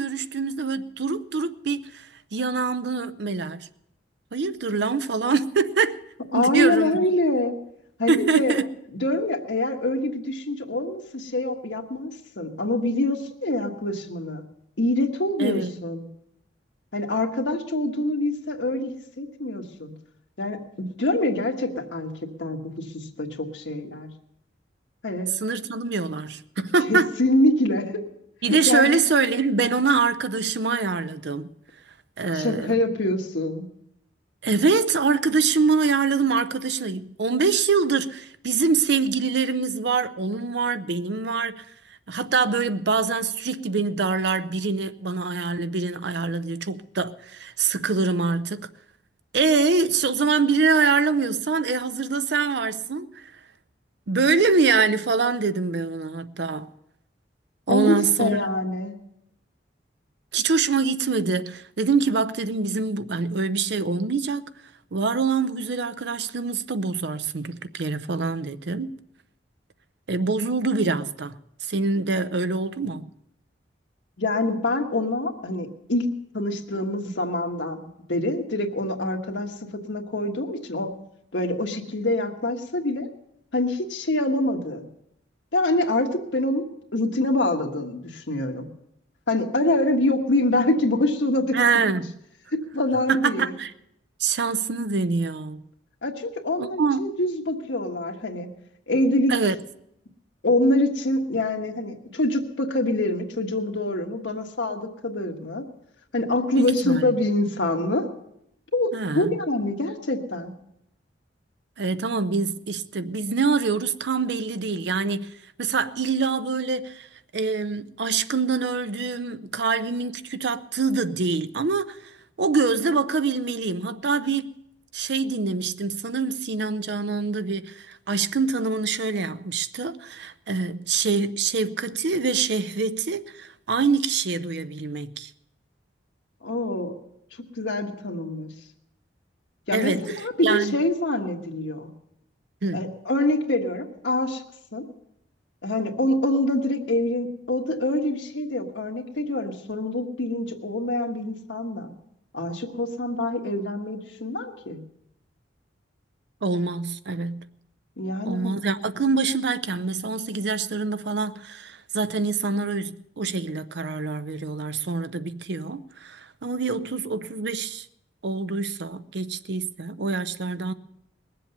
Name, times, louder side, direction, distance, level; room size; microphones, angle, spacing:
voice 1, 0.0-2.1 2.3-3.7 4.3-6.0 6.3-7.0 8.1-8.7 15.4-15.7 25.4-27.1 28.4-31.5 32.2-32.7 34.4-41.6 42.1-48.7 49.3-53.1 54.1-56.7 57.7-58.5 60.3-64.5 64.9-68.9 70.1-71.3 71.6-73.1 91.5-92.2 93.1-93.7 94.2-95.6 96.6-97.0 99.3-99.5 106.6-107.1 108.9-109.3 111.8-115.3 115.6-117.1 117.3-122.0 122.4-124.5 124.9-135.3 139.7-140.7 142.6-142.9 156.4-157.5 158.2-167.8 168.2-170.7, right 4 dB, 65° right, 0.6 m, -24 dB
voice 2, 6.3-7.5 8.0-8.5 9.0-12.1 12.4-14.4 14.8-16.0 16.9-19.9 20.4-22.1 22.4-24.1 25.0-25.3 26.9-27.9 28.6-28.9 32.3-33.6 57.7-58.9 74.2-76.1 76.3-77.8 78.1-80.9 81.3-83.1 83.5-84.8 85.5-86.6 86.9-88.7 89.3-91.6 92.7-93.6 96.0-98.5 98.9-99.3 100.4-105.6 106.1-108.1 108.7-110.5 136.4-136.9 137.6-138.5 139.7-139.9 140.2-141.9 142.7-144.4 144.7-144.9 145.6-151.9 152.3-154.8 158.0-158.5, left 1 dB, 80° left, 1.5 m, -25 dB
20.0 x 7.7 x 6.6 m
head